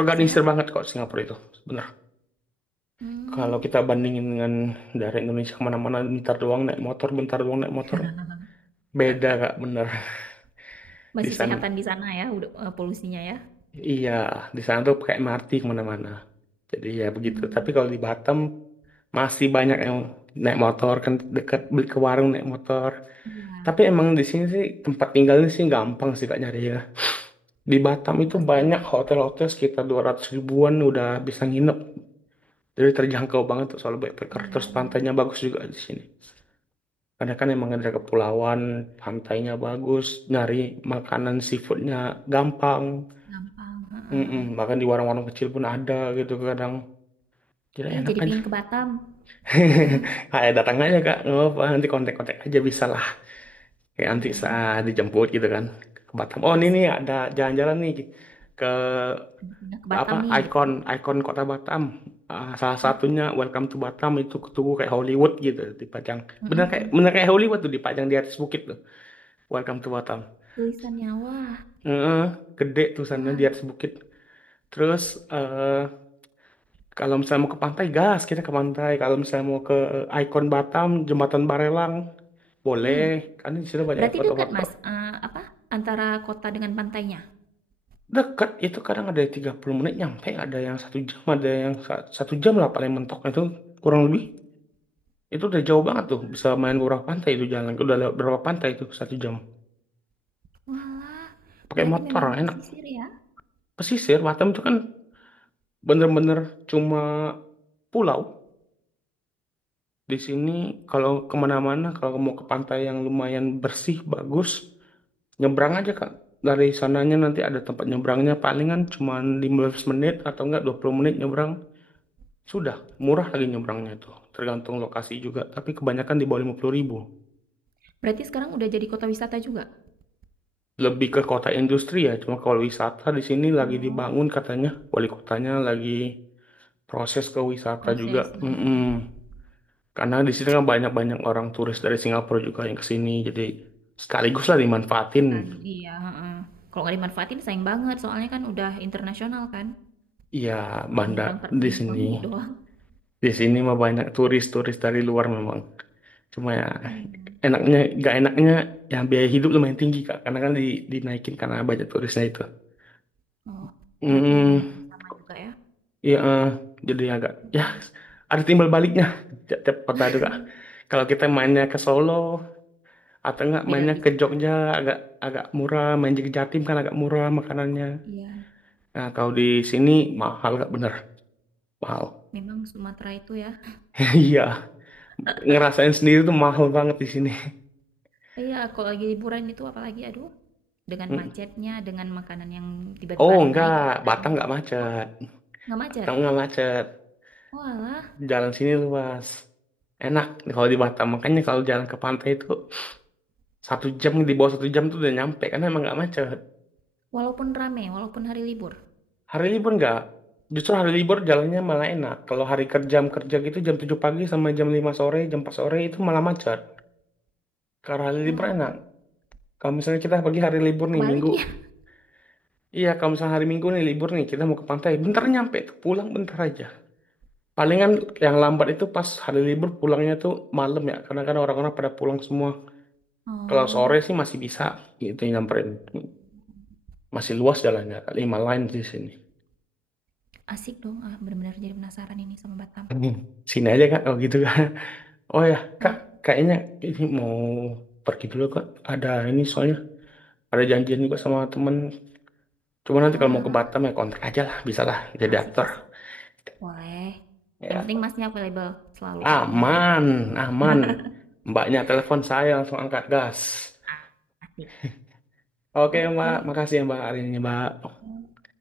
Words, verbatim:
organisir banget kok Singapura itu, benar. Hmm. Kalau kita bandingin dengan dari Indonesia kemana-mana bentar doang naik motor, bentar doang naik motor, beda Kak, bener. Di Masih sana, sehatan di sana ya, udah eh, polusinya ya. iya, di sana tuh pakai M R T kemana-mana. Jadi ya begitu. Tapi Hmm. kalau di Batam masih banyak yang naik motor kan dekat beli ke warung naik motor. Iya. Tapi emang di sini sih tempat tinggalnya sih gampang sih Kak nyari ya. Di Batam itu Pasti. banyak hotel-hotel sekitar dua ratus ribuan udah bisa nginep. Jadi terjangkau banget tuh soal backpacker. Terus Oh. pantainya bagus juga di sini. Karena kan emang ada kepulauan, pantainya bagus, nyari makanan seafoodnya gampang. Gampang. Heeh. Mm-mm, bahkan di warung-warung kecil pun ada gitu kadang. Jadi Eh, enak jadi aja. pingin ke Batam. Kayak datang aja Kak, nggak apa nanti kontak-kontak aja bisa lah. Kayak nanti Mm-mm. saat dijemput gitu kan ke Batam. Oh ini nih Asik. ada jalan-jalan nih ke Pindah ke apa Batam nih. ikon ikon kota Batam. Ah, salah satunya Welcome to Batam itu tugu kayak Hollywood gitu dipajang. Bener kayak Mm-mm. bener kayak Hollywood tuh dipajang di atas bukit tuh. Welcome to Batam. Tulisannya wah. Heeh, gede tulisannya di Wah. atas bukit. Terus eh kalau misalnya mau ke pantai gas kita ke pantai. Kalau misalnya mau ke ikon Batam, Jembatan Barelang boleh. Hmm. Kan di situ banyak Berarti dekat foto-foto. Mas, Eh, apa antara kota dengan pantainya? Dekat itu kadang ada yang tiga puluh menit nyampe, ada yang satu jam, ada yang sa- satu jam lah paling mentok itu kurang lebih. Itu udah jauh banget tuh, bisa main beberapa pantai itu jalan. Udah lewat berapa pantai itu satu jam. Walah, Pakai berarti motor memang enak. pesisir ya? Pesisir Batam itu kan bener-bener cuma pulau. Di sini kalau kemana-mana, kalau mau ke pantai yang lumayan bersih, bagus, nyebrang aja Kak. Dari sananya nanti ada tempat nyebrangnya palingan cuma lima belas menit atau enggak dua puluh menit nyebrang. Sudah, murah lagi nyebrangnya itu. Tergantung lokasi juga, tapi kebanyakan di bawah lima puluh ribu. Berarti sekarang udah jadi kota wisata juga? Lebih ke kota industri ya, cuma kalau wisata di sini lagi Oh, dibangun katanya, wali kotanya lagi proses ke wisata juga. proses. Mm. Mm-mm. Karena di sini kan banyak-banyak orang turis dari Singapura juga yang kesini, jadi sekaligus lah dimanfaatin. Kan, iya, heeh. Kalau nggak dimanfaatin sayang banget, soalnya kan udah internasional kan. Iya, Jadi bandar orang di sini Wangi doang. di sini mah banyak turis-turis dari luar memang. Cuma ya Hmm. enaknya, gak enaknya ya biaya hidup lumayan tinggi Kak, karena kan di, dinaikin karena banyak turisnya itu. Oh, berarti Mm, sama juga ya. Iya, eh, jadi agak ya ada timbal baliknya tiap kota itu Kak. Kalau kita mainnya ke Solo atau enggak mainnya ke Negatif. Jogja agak agak murah, main di Jatim kan agak murah makanannya. Iya, Nah, kalau di sini mahal Kak, bener mahal. memang Sumatera itu ya. Iya, ngerasain sendiri tuh mahal banget di sini. Iya, kalau lagi liburan itu apalagi aduh, dengan Mm. macetnya, dengan makanan yang tiba-tiba Oh naik enggak, kan. Batam enggak macet. Nggak macet? Batam enggak macet. Walah, Jalan sini luas. Enak kalau di Batam. Makanya kalau jalan ke pantai itu satu jam, di bawah satu jam tuh udah nyampe karena emang nggak macet. walaupun rame, walaupun hari libur. Hari libur nggak. Justru hari libur jalannya malah enak. Kalau hari kerja jam kerja gitu jam tujuh pagi sampai jam lima sore, jam empat sore itu malah macet. Kalau hari libur Wah, enak. Kalau misalnya kita pergi hari libur nih Minggu, kebaliknya. iya kalau misalnya hari Minggu nih libur nih kita mau ke pantai, bentar nyampe tuh, pulang bentar aja. Palingan yang lambat itu pas hari libur pulangnya tuh malam ya, karena kan orang-orang pada pulang semua. Kalau Oh, sore sih masih bisa gitu nyamperin. Masih luas jalannya, lima line di sini. asik dong. Ah, benar-benar jadi penasaran ini sama Batam. Sini aja Kak, kalau gitu Kak. Oh ya Kak, kayaknya ini mau pergi dulu Kak. Ada ini soalnya ada janjian juga sama temen. Cuma nanti kalau mau ke Wah, Batam ya kontrak aja lah, bisa lah jadi asik aktor. asik. Boleh. Yang Ya, penting masnya available selalu. aman, aman. Mbaknya telepon saya langsung angkat gas. Asik. Oke Mbak, Oke. makasih ya Mbak hari ini Mbak.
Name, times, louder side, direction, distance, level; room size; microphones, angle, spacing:
voice 1, 0.0-1.4 1.7-1.9 3.3-8.1 8.9-10.9 11.2-11.6 13.7-16.2 16.7-18.5 19.1-23.0 23.6-27.3 27.7-31.8 32.8-36.0 37.2-43.0 44.1-46.8 47.8-48.3 49.5-53.5 54.0-55.7 56.1-58.0 58.6-59.2 59.9-61.9 62.3-66.2 66.5-69.1 69.5-70.2 71.8-73.9 74.7-75.9 77.0-82.1 82.6-84.1 84.4-84.5 88.1-93.5 93.8-94.2 95.3-99.4 101.7-102.5 103.8-104.8 105.9-107.4 107.9-108.3 110.1-114.6 115.4-116.1 116.4-121.6 122.5-124.0 124.3-127.0 130.8-136.2 136.9-139.1 140.0-143.6 144.0-145.5 150.3-152.2 153.2-155.6 156.4-157.0 157.4-162.5 164.0-164.7 166.0-169.2 169.5-172.4 173.2-178.0 178.9-181.0 181.8-182.1 183.9-184.7 184.9-187.5 191.1-191.3 193.2-195.1 196.1-196.9 198.2-199.4 200.0-203.0 203.6-206.4 209.3-210.0 210.5-216.6 217.9-218.8 219.6-221.4 222.7-226.8 227.6-232.6 233.5-236.1 237.1-239.1 242.9-243.2 243.5-245.0 245.3-246.0 246.2-247.8 248.1-249.8 250.5-252.0 252.9-256.3 257.6-257.9 259.2-260.9 261.5-263.7 264.7-264.9 265.7-267.9, left 1 dB, 5° left, 0.4 m, -22 dB
voice 2, 3.0-3.6 7.9-8.5 9.1-9.4 11.1-13.5 17.2-17.7 23.3-23.7 28.5-28.8 34.3-35.0 37.9-38.0 43.3-44.5 47.9-49.0 49.8-50.1 50.9-51.0 54.1-55.0 56.5-56.9 59.4-60.5 62.8-63.1 66.4-66.9 70.6-71.6 73.1-73.5 82.8-83.1 84.0-87.3 96.3-96.5 100.7-101.3 101.8-102.3 102.7-103.2 123.3-123.6 128.0-129.6 133.6-134.2 137.8-138.8 145.3-146.5 146.7-149.7 150.9-152.6 156.9-157.4 163.5-163.7 164.1-164.7 165.0-165.5 167.5-167.8 169.9-170.4 171.4-171.5 173.7-174.0 178.0-178.4 182.3-183.8 185.3-185.4 188.4-190.3 190.9-193.7 194.0-194.5 194.8-194.9 195.7-196.1 197.5-198.1 207.1-208.8 218.2-218.8 220.9-221.6 225.1-225.3 233.3-234.0 236.3-236.6 240.5-242.9 245.8-246.0 249.5-249.6 253.1-253.7 255.3-255.4 256.6-257.2 257.7-259.9 260.6-261.1 261.8-262.1 263.8-264.1 264.6-264.7 265.9-266.4 268.0-268.3, right 7 dB, 25° right, 1.0 m, -31 dB
20.0 x 14.0 x 2.4 m
supercardioid pair, 105°, 34 cm